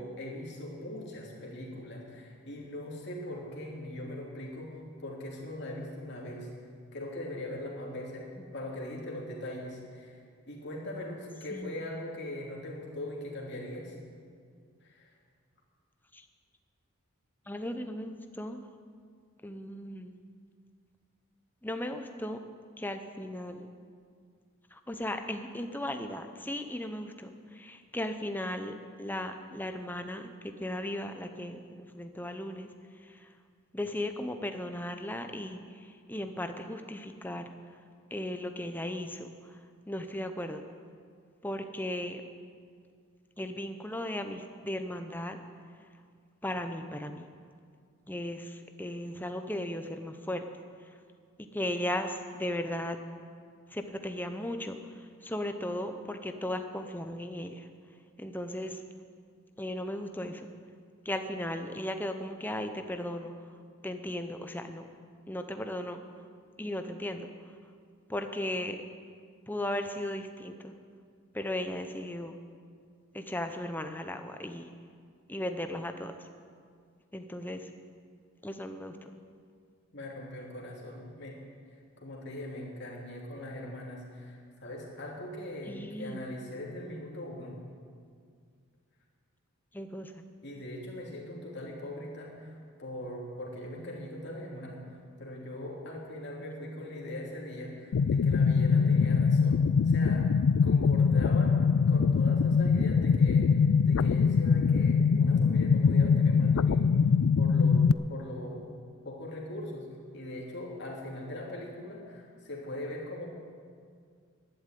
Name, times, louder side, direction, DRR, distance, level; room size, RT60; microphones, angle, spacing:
voice 1, 0.0-6.5 6.9-8.3 8.5-10.2 10.5-13.9 14.8-15.1 79.9-81.4 82.0-87.6 90.4-100.2 100.6-106.9 107.4-107.8 108.1-108.6 109.0-109.9 110.1-113.3, left 1 dB, 50° left, -3 dB, 3.1 m, -40 dB
voice 2, 17.5-18.6 19.4-20.1 21.6-22.4 22.8-23.7 24.7-32.7 33.1-33.2 33.7-35.6 36.1-37.5 38.1-39.3 39.9-40.7 41.4-42.2 43.4-45.4 46.4-47.3 48.1-50.4 51.5-53.0 53.7-54.8 55.2-57.7 58.2-58.8 59.6-60.5 61.0-63.3 63.8-64.9 65.3-66.0 66.6-67.3 68.1-68.8 69.5-70.7 71.3-72.4 73.1-74.7 75.3-76.1 77.1-77.7 78.4-79.1 85.7-86.2 89.7-90.1, left 1 dB, 10° left, 7 dB, 0.7 m, -36 dB
sound 1, 97.9-107.9, left 5 dB, 70° left, 0.3 m, -23 dB
11.5 x 11.0 x 9.1 m, 2.1 s
head